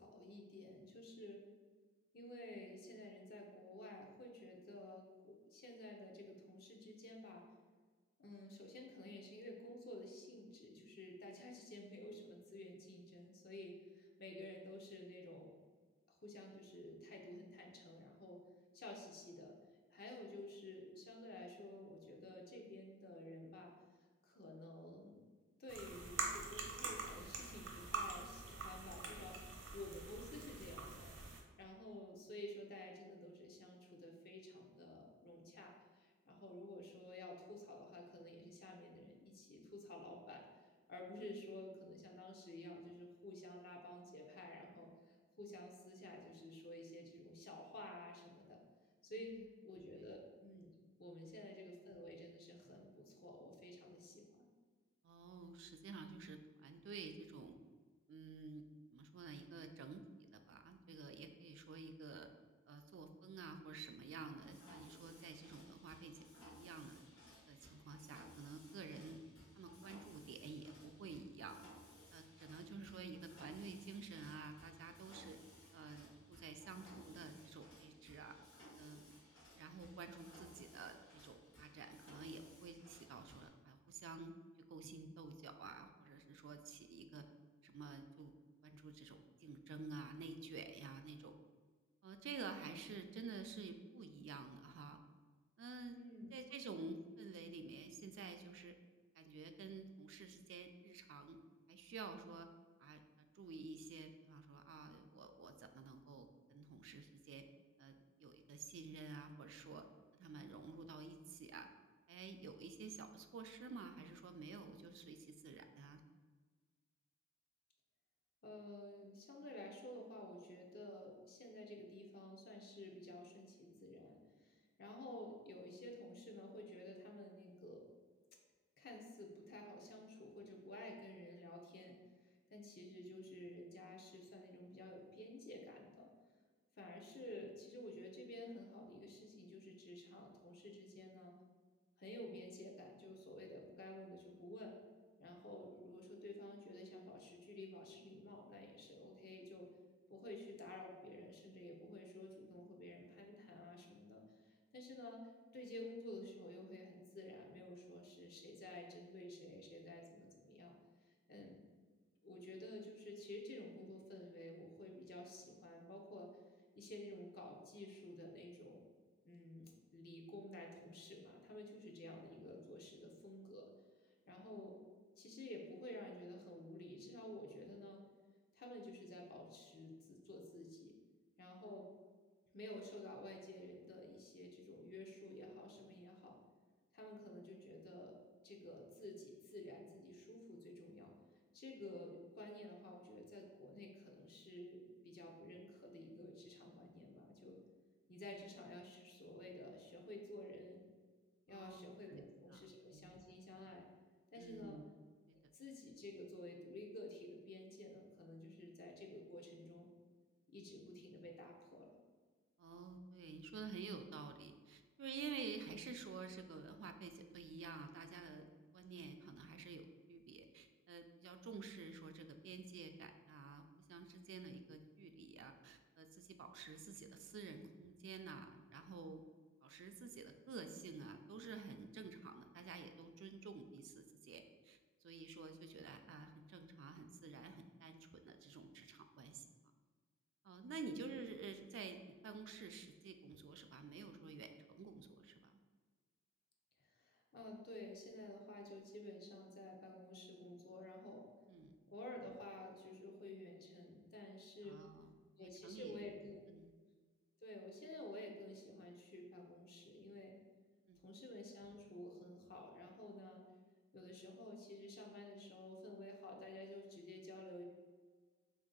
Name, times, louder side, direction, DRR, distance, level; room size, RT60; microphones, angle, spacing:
voice 1, 0.0-1.4 2.1-7.4 8.2-15.6 16.1-18.4 18.7-19.5 19.9-23.7 24.2-25.2 25.6-31.1 31.6-40.4 40.9-48.6 49.0-49.3 49.6-50.7 51.0-54.5 73.0-73.2 96.0-96.3 118.4-127.9 128.8-132.0 132.5-136.1 136.8-141.3 142.0-144.7 145.2-149.7 150.1-155.2 155.5-160.7 161.3-161.6 162.2-166.3 166.7-168.9 169.2-173.7 174.3-174.8 175.2-178.0 178.5-180.9 181.4-181.9 182.5-186.4 186.9-188.2 188.4-191.1 191.5-197.6 198.1-200.8 201.5-203.9 204.3-204.8 205.3-209.9 210.5-211.9 240.8-241.2 246.9-251.3 251.9-254.8 255.4-256.4 257.4-260.3 261.0-263.4 263.9-267.6, left 1 dB, 50° left, 1 dB, 0.6 m, -53 dB
sound 1, 25.7-31.4, right 4 dB, 85° right, 0.7 m, -46 dB
voice 2, 55.0-57.6 58.1-58.6 58.9-60.0 60.3-62.3 62.7-67.0 67.5-69.2 69.6-71.7 72.1-75.4 75.7-78.3 78.8-79.1 79.5-84.3 84.7-87.3 87.6-88.3 88.6-91.4 92.0-95.0 95.6-96.0 96.3-98.7 99.2-101.4 101.7-102.5 102.8-107.4 107.8-109.8 110.2-111.7 112.1-116.0 198.3-198.4 201.5-201.8 202.1-202.2 202.5-202.6 202.9-203.1 204.3-204.8 205.3-205.4 212.6-218.5 218.7-229.2 229.6-234.8 235.0-239.4 240.4-245.6 251.5-251.8 254.6-256.0 256.5-256.7 260.9-261.0, right 4 dB, 70° right, 8 dB, 0.3 m, -52 dB
Mechanisms, 64.4-83.5, equal, 80° left, 1.3 m, -62 dB
3.3 x 2.6 x 3.7 m, 1.4 s
head